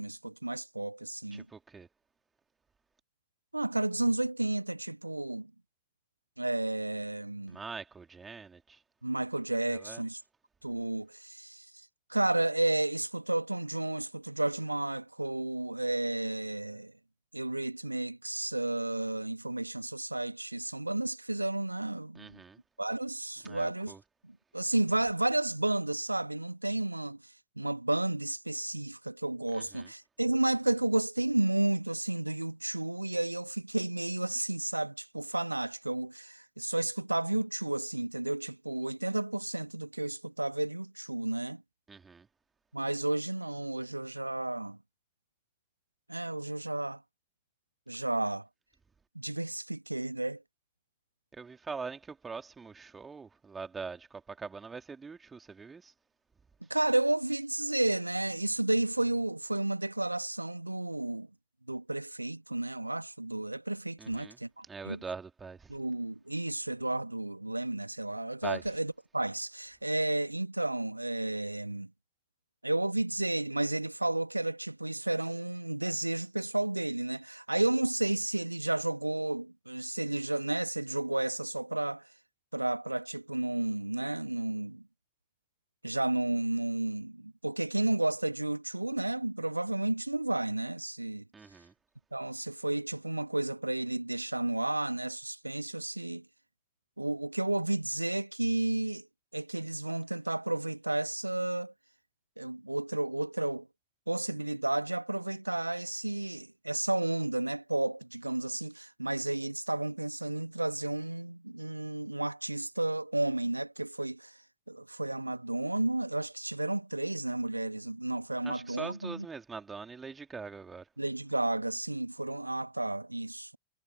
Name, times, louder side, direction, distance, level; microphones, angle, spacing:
voice 1, 0.0-1.5 3.5-5.5 6.4-7.6 9.0-10.2 10.6-16.9 17.3-22.4 22.8-24.0 24.2-41.6 42.7-44.8 46.1-47.0 47.9-48.5 49.1-50.4 56.7-61.3 61.7-65.0 65.7-71.9 72.6-82.1 82.5-84.9 85.8-91.2 92.1-96.2 97.0-99.1 99.3-101.7 102.4-103.7 104.1-114.4 114.7-119.2 121.0-123.6, right 2 dB, 85° right, 1.6 m, -32 dB
voice 2, 1.3-1.9 7.5-8.8 9.7-10.0 22.1-22.6 23.4-24.0 29.5-29.9 41.9-42.3 51.3-55.9 64.0-64.4 64.7-65.7 68.4-68.6 91.3-91.7 118.4-120.9, right 5 dB, 15° right, 2.8 m, -43 dB
figure-of-eight pair, 90°, 0 cm